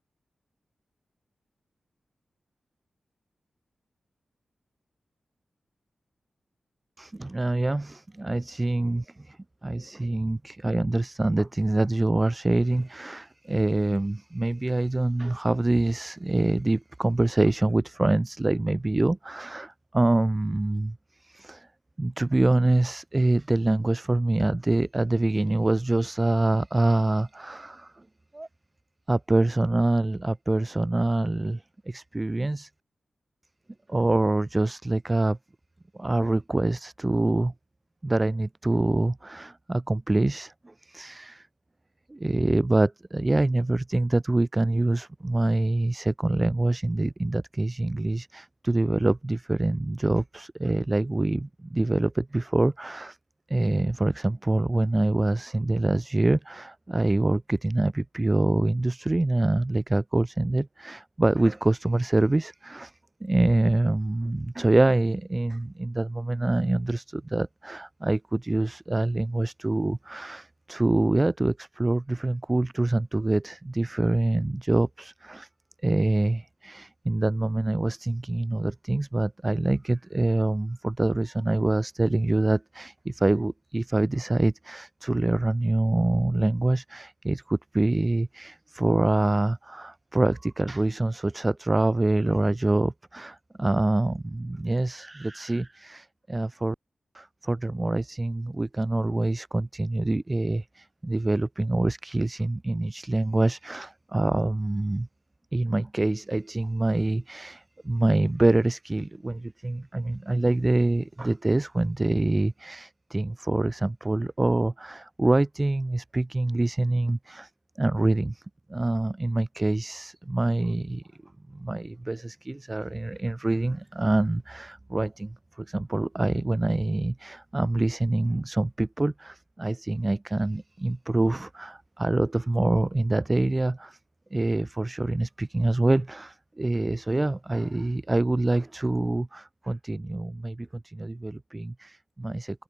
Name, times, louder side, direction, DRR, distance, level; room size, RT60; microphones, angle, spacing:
voice 1, 7.0-9.4 9.6-21.0 21.2-21.7 22.0-27.9 28.3-28.5 29.1-32.7 33.9-35.4 36.0-37.5 38.0-41.5 42.1-53.2 53.5-62.9 63.2-75.5 75.8-96.7 97.1-105.1 105.5-117.5 117.8-118.4 118.7-121.0 121.5-134.0 134.3-142.6, right 2 dB, 20° right, 5.0 m, -25 dB
open air
wide cardioid pair, 140°, 0 cm